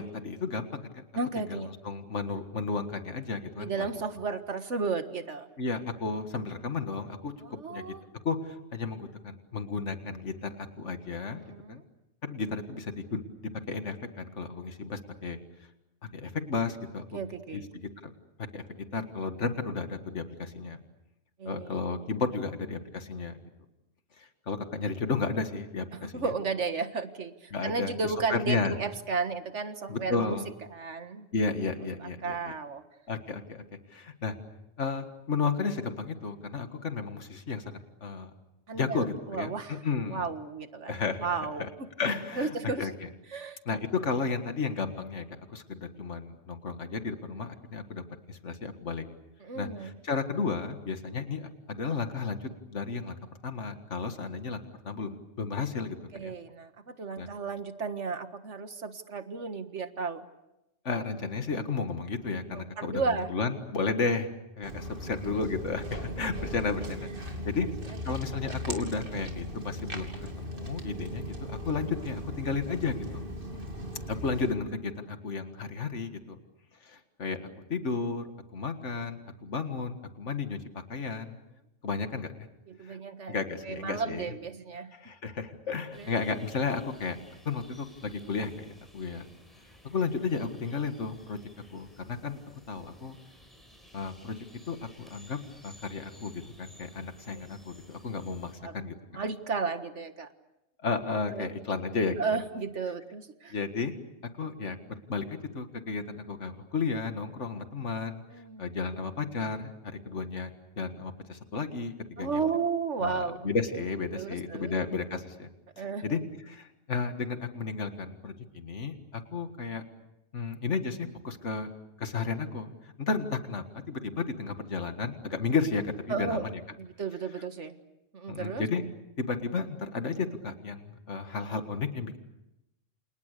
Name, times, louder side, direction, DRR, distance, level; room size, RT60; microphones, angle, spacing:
voice 1, 0.0-1.0 1.4-3.9 5.6-7.3 7.7-7.9 8.2-11.8 12.2-13.2 13.7-15.4 16.1-17.2 17.5-18.1 18.5-20.8 21.5-23.4 24.2-26.3 27.5-28.8 29.9-30.5 31.3-32.5 33.1-33.6 33.9-34.4 34.8-38.3 38.7-40.3 40.9-41.7 42.0-43.1 43.7-45.3 45.5-48.0 48.3-49.0 49.5-53.2 53.4-54.6 54.8-56.0 56.2-56.4 57.2-57.3 60.8-64.3 64.6-67.7 68.0-73.2 74.1-76.4 76.8-77.4 77.7-78.2 78.5-81.4 81.8-82.5 82.8-83.0 83.3-84.3 84.9-87.2 87.5-89.3 89.8-91.4 91.7-92.4 92.7-93.2 93.9-98.9 100.8-102.2 103.5-103.9 104.4-108.2 108.6-109.7 110.1-110.5 110.8-112.4 113.0-115.5 115.8-116.2 116.5-119.8 120.3-121.7 122.0-126.6 128.3-128.8 129.2-132.2, left 4 dB, 75° left, 7 dB, 2.1 m, -33 dB
voice 2, 1.2-1.8 3.6-5.5 7.4-8.0 11.4-11.8 17.1-17.7 21.4-21.8 25.9-30.4 30.7-31.3 32.0-32.8 38.7-39.8 40.1-41.7 42.4-42.9 43.3-43.6 49.4-50.0 56.1-60.2 62.5-63.3 67.6-67.7 82.7-83.4 83.7-84.9 85.9-86.2 97.3-97.5 98.6-98.8 99.1-100.3 101.3-101.5 102.2-103.5 108.3-108.6 112.2-113.4 114.1-114.7 115.8-116.0 126.1-126.5 126.8-127.7 128.1-128.7, right 4 dB, 75° right, 9 dB, 1.9 m, -33 dB
Walk footsteps, 64.6-74.5, equal, 45° right, 3.5 m, -38 dB
sound 1, 85.9-98.6, equal, ahead, 5.7 m, -56 dB
29.0 x 28.5 x 6.7 m, 0.91 s
omnidirectional pair, 1.2 m